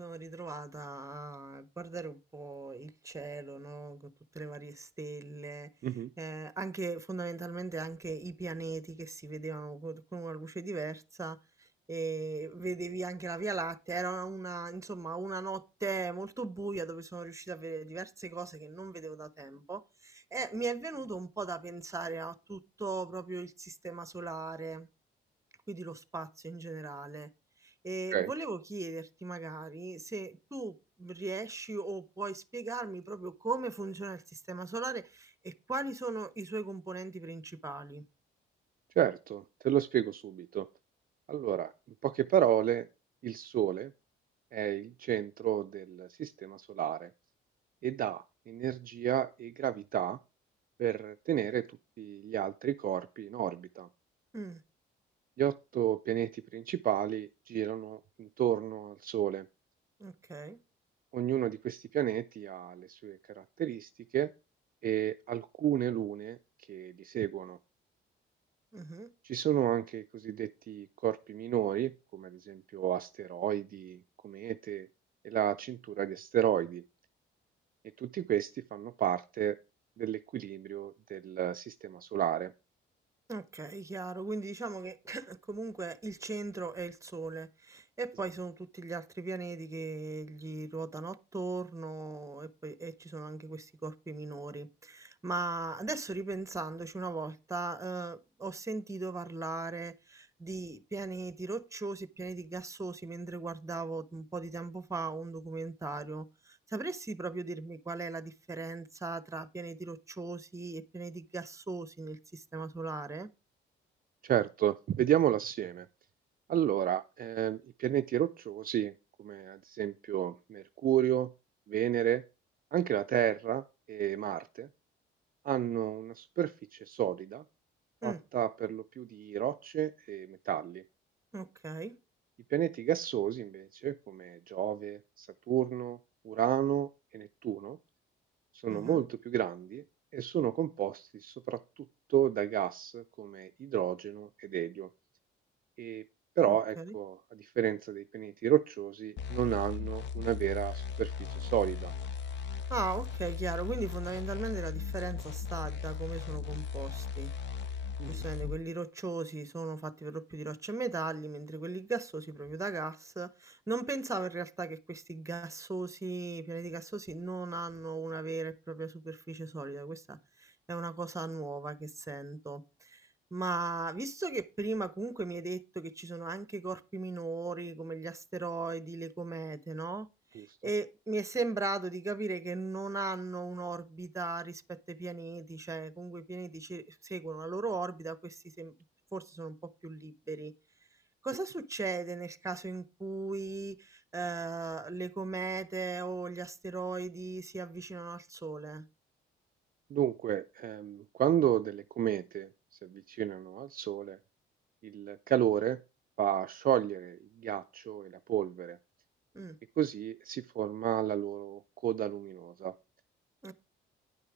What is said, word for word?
Sono ritrovata a guardare un po' il cielo, no, con tutte le varie stelle, Mh-mh. ehm, anche fondamentalmente anche i pianeti che si vedevano co con una luce diversa, e vedevi anche la Via Lattea. Era una insomma, una notte molto buia dove sono riuscita a vedere diverse cose che non vedevo da tempo, e mi è venuto un po' da pensare a tutto proprio il sistema solare, quindi lo spazio in generale. E Okay. volevo chiederti magari se tu riesci o puoi spiegarmi proprio come funziona il sistema solare e quali sono i suoi componenti principali. Certo, te lo spiego subito. Allora, in poche parole, il Sole è il centro del sistema solare e dà energia e gravità per tenere tutti gli altri corpi in orbita. Mh, Gli otto pianeti principali girano intorno al Sole. okay. Ognuno di questi pianeti ha le sue caratteristiche e alcune lune che li seguono. Mh-mh. Ci sono anche i cosiddetti corpi minori, come ad esempio asteroidi, comete e la cintura di asteroidi, e tutti questi fanno parte dell'equilibrio del sistema solare. Okay, chiaro. Quindi diciamo che comunque il centro è il Sole e poi sono tutti gli altri pianeti che gli ruotano attorno, e poi e ci sono anche questi corpi minori. Ma adesso ripensandoci una volta, uhm, ho sentito parlare di pianeti rocciosi e pianeti gassosi mentre guardavo un po' di tempo fa un documentario. Sapresti proprio dirmi qual è la differenza tra pianeti rocciosi e pianeti gassosi nel sistema solare? Certo, vediamolo assieme. Allora, ehm, i pianeti rocciosi, come ad esempio Mercurio, Venere, anche la Terra e Marte, hanno una superficie solida Mh, fatta per lo più di rocce e metalli. okay. I pianeti gassosi, invece, come Giove, Saturno, Urano e Nettuno, sono Mh-mh. molto più grandi e sono composti soprattutto da gas come idrogeno ed elio. E però, Okay. ecco, a differenza dei pianeti rocciosi, non hanno una vera superficie solida. Ah, okay, chiaro. Quindi fondamentalmente la differenza sta da come sono composti. Mm, Giustamente quelli rocciosi sono fatti per lo più di rocce e metalli, mentre quelli gassosi proprio da gas. Non pensavo in realtà che questi gassosi i pianeti gassosi non hanno una vera e propria superficie solida. Questa è una cosa nuova che sento. Ma visto che prima comunque mi hai detto che ci sono anche corpi minori come gli asteroidi, le comete, no, giusto? e mi è sembrato di capire che non hanno un'orbita rispetto ai pianeti, cioè comunque i pianeti ce seguono la loro orbita, questi sem forse sono un po' più liberi. Cosa succede nel caso in cui, ehm, le comete o gli asteroidi si avvicinano al Sole? Dunque, ehm, quando delle comete si avvicinano al Sole, il calore fa sciogliere il ghiaccio e la polvere Mh, e così si forma la loro coda luminosa.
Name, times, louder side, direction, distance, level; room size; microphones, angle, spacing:
voice 1, 0.0-4.1 4.3-5.7 6.2-24.9 25.7-27.3 27.6-38.0 54.3-54.6 60.0-60.6 68.7-69.1 83.3-113.3 128.0-128.2 131.3-132.0 138.7-139.0 146.5-146.9 152.7-157.3 158.1-188.7 189.1-190.5 191.2-198.9 209.3-209.6 213.4-213.5, right 3 dB, 15° right, 0.9 m, -38 dB
voice 2, 39.0-40.7 41.3-41.7 42.0-42.9 43.2-43.9 44.5-47.1 47.8-50.2 50.8-51.7 52.0-53.9 55.4-59.5 61.1-64.3 64.8-66.4 66.7-67.6 69.2-74.9 75.2-76.8 78.0-79.6 80.0-82.5 114.2-115.9 116.5-118.9 119.2-121.3 121.7-122.2 122.7-124.7 125.4-127.4 128.0-130.8 132.5-136.0 136.2-137.8 138.5-139.8 140.1-144.9 145.8-146.0 146.4-151.9 158.0-158.2 180.4-180.5 199.9-202.5 202.8-204.2 204.8-205.8 206.2-208.8 209.8-212.8, right 11 dB, 45° right, 0.4 m, -32 dB
sound 1, 149.2-158.6, left 6 dB, 65° left, 0.7 m, -37 dB
9.9 x 5.7 x 4.8 m
cardioid pair, 90°, 20 cm